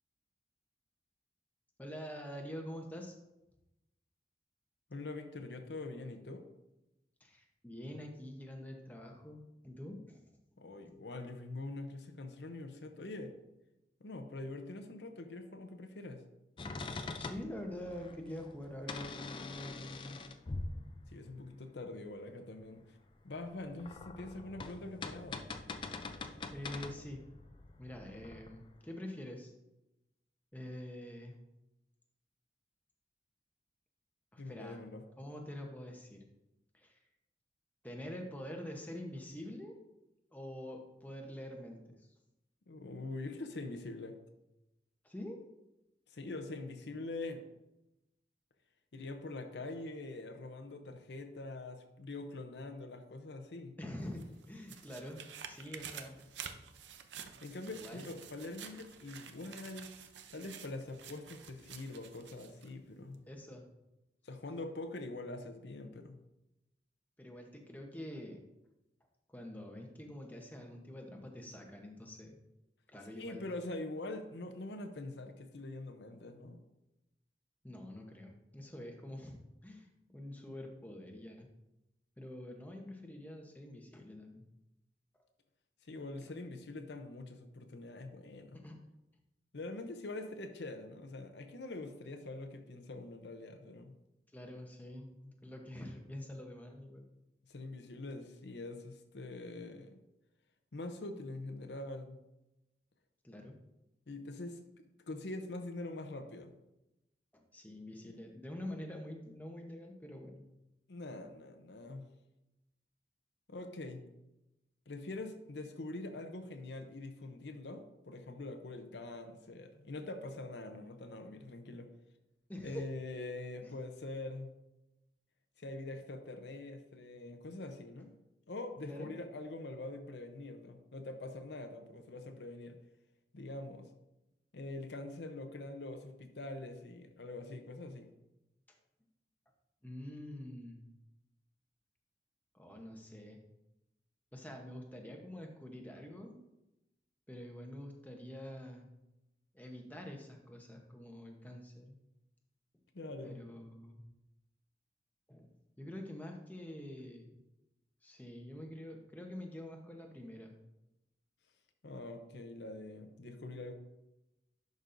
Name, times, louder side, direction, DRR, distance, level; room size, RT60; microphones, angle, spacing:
voice 1, 1.8-3.1 7.2-9.4 9.6-10.2 17.2-20.2 26.5-27.2 27.8-29.5 30.5-31.3 34.3-34.8 35.2-36.2 36.7-37.0 37.8-39.7 40.3-42.1 45.0-45.4 53.8-55.2 55.5-56.2 57.7-58.1 63.2-63.7 67.2-68.4 69.3-72.4 72.9-73.4 77.6-79.4 79.6-81.5 82.2-84.5 88.5-88.8 94.3-97.1 103.2-103.6 107.3-110.4 122.5-122.9 123.6-123.7 128.9-129.1 139.8-140.8 142.5-143.4 144.3-146.4 147.3-148.9 149.5-151.9 153.2-154.0 155.3-157.3 158.0-160.6, left 1 dB, 10° left, 2 dB, 0.9 m, -46 dB
voice 2, 4.9-6.5 10.6-13.3 14.0-16.2 21.1-22.8 23.2-25.5 34.4-35.0 42.7-44.2 46.1-47.5 48.9-53.8 57.4-59.9 60.3-63.2 64.2-66.2 73.1-76.6 85.8-88.6 89.5-94.0 97.5-100.0 100.7-102.2 104.1-106.5 108.1-108.2 110.9-112.1 113.5-114.1 114.9-121.9 122.6-124.5 125.6-128.2 128.5-132.8 133.3-133.9 134.5-138.1 152.9-153.4 161.8-163.7, left 2 dB, 75° left, 6 dB, 0.7 m, -44 dB
sound 1, 16.6-21.5 23.5-28.6, left 3 dB, 30° left, 0.4 m, -44 dB
sound 2, 54.0-62.7 63.1-63.2, right 7 dB, 85° right, 0.6 m, -50 dB
11.0 x 5.3 x 2.6 m, 0.92 s
head